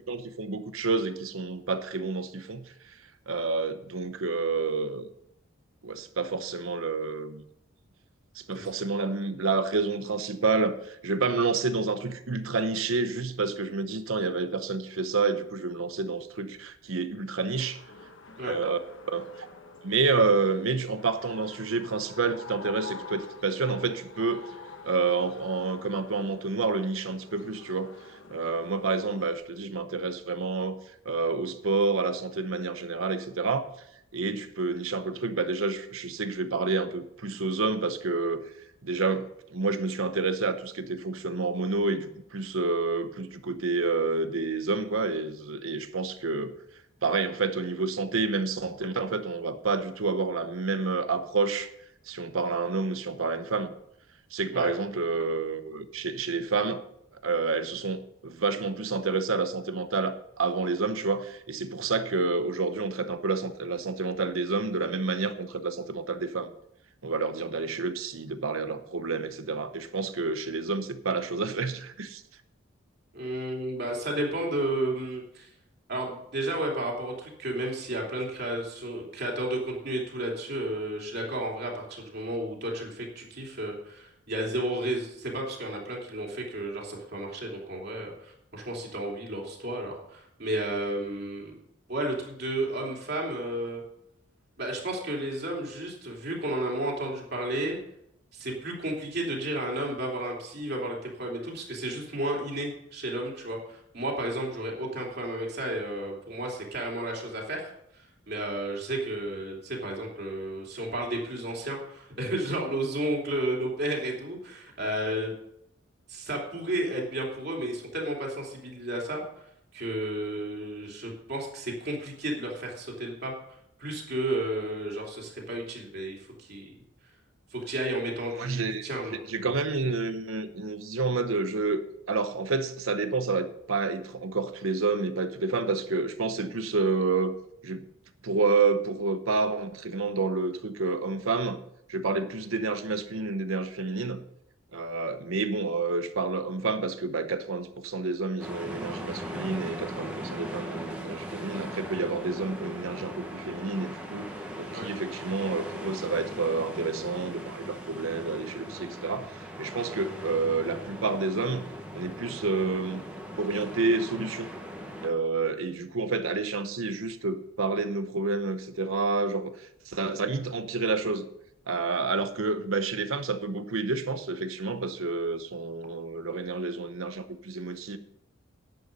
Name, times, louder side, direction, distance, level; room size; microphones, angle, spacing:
voice 1, 0.1-2.7 3.3-5.1 5.8-7.4 8.3-17.8 18.5-18.8 19.1-19.5 19.8-24.5 24.8-27.9 28.3-30.8 31.0-33.7 34.1-38.5 38.8-46.5 47.0-51.7 52.1-53.7 54.3-56.8 57.2-66.5 67.0-72.2 128.4-128.8 129.3-131.8 132.1-137.3 137.6-137.8 138.2-141.6 141.9-144.2 144.7-154.3 154.6-161.6 161.9-163.0 163.4-164.5 165.0-171.2 171.7-178.0, right 4 dB, 85° right, 0.9 m, -29 dB
sound 1, 17.6-29.3, left 4 dB, 65° left, 1.3 m, -46 dB
voice 2, 73.1-75.5 75.9-91.5 91.9-93.8 94.6-97.8 98.3-107.7 108.3-115.3 116.1-119.4 119.7-123.3 123.8-126.8 127.5-129.5 154.7-154.9, right 1 dB, 50° right, 3.1 m, -32 dB
sound 2, 148.4-165.1, equal, 5° right, 1.3 m, -39 dB
11.0 x 8.2 x 5.3 m
head